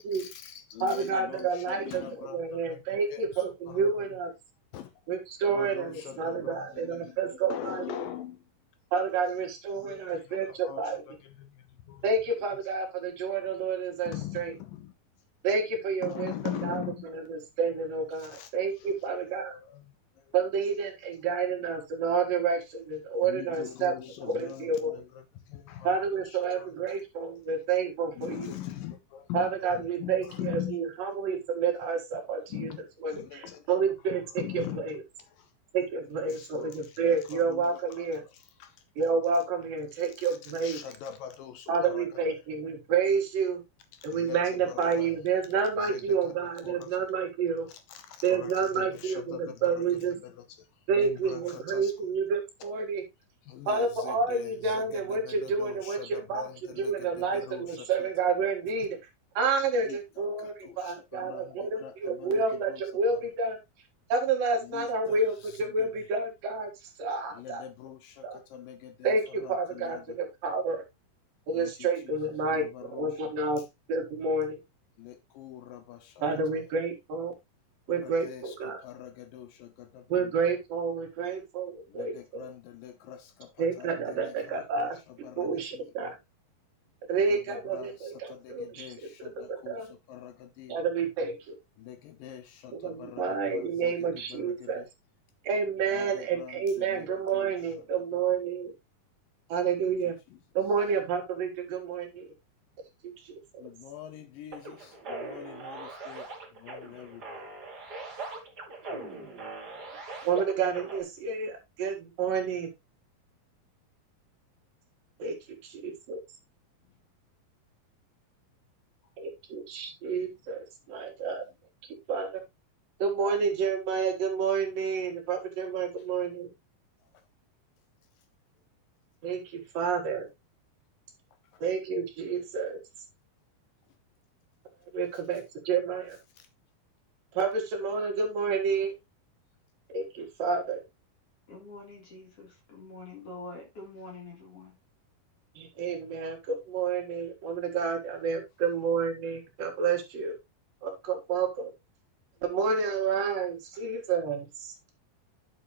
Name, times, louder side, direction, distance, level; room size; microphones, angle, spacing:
voice 1, 0.0-3.9 4.7-4.9 5.4-8.4 9.8-12.0 14.1-14.9 16.0-17.1 18.2-19.2 19.5-19.9 20.2-20.7 21.4-21.5 23.2-26.7 28.2-30.8 32.5-34.9 35.2-35.5 36.3-38.8 39.9-42.3 43.9-45.1 45.8-47.1 47.7-50.7 50.9-52.1 53.4-58.1 59.7-62.8 63.1-63.2 64.6-66.1 67.3-70.2 71.5-72.2 72.5-73.6 75.0-76.2 77.9-80.3 81.9-84.7 85.1-85.9 87.2-90.8 91.8-94.9 95.9-97.5 98.0-98.3 100.3-100.4 103.6-107.5 108.9-109.1 109.4-109.5 125.9-126.0 127.1-127.2 131.5-131.6 136.3-136.5 153.7-153.8, left 10 dB, 75° left, 2.5 m, -43 dB
voice 2, 0.8-2.0 2.3-4.3 5.1-8.0 8.9-11.0 12.0-14.5 15.4-16.3 16.6-19.6 20.3-23.9 24.2-25.0 25.8-28.5 29.3-32.7 33.0-35.0 35.7-38.2 39.0-40.8 41.7-43.6 44.0-47.7 48.2-50.2 50.9-53.0 53.7-56.4 56.8-59.0 59.4-63.6 64.1-66.7 67.0-67.6 68.2-68.4 69.0-70.8 71.5-73.6 73.9-74.6 76.2-77.3 77.9-78.8 80.1-82.5 83.6-85.0 85.4-86.2 87.1-88.9 89.4-89.9 90.7-91.5 92.7-94.8 95.4-98.7 99.5-100.2 100.6-102.3 103.3-103.6 110.2-112.7 115.2-115.4 115.8-116.2 119.2-121.5 121.9-122.4 123.0-126.5 129.2-130.3 131.6-132.8 134.9-136.2 137.3-138.9 139.9-140.8 145.6-150.4 150.8-151.7 152.4-154.7, right 5 dB, 70° right, 3.4 m, -29 dB
sound 1, 104.5-111.0, right 3 dB, 30° right, 2.4 m, -40 dB
voice 3, 141.5-144.8, left 2 dB, 40° left, 4.3 m, -45 dB
9.9 x 7.2 x 3.1 m
omnidirectional pair, 4.3 m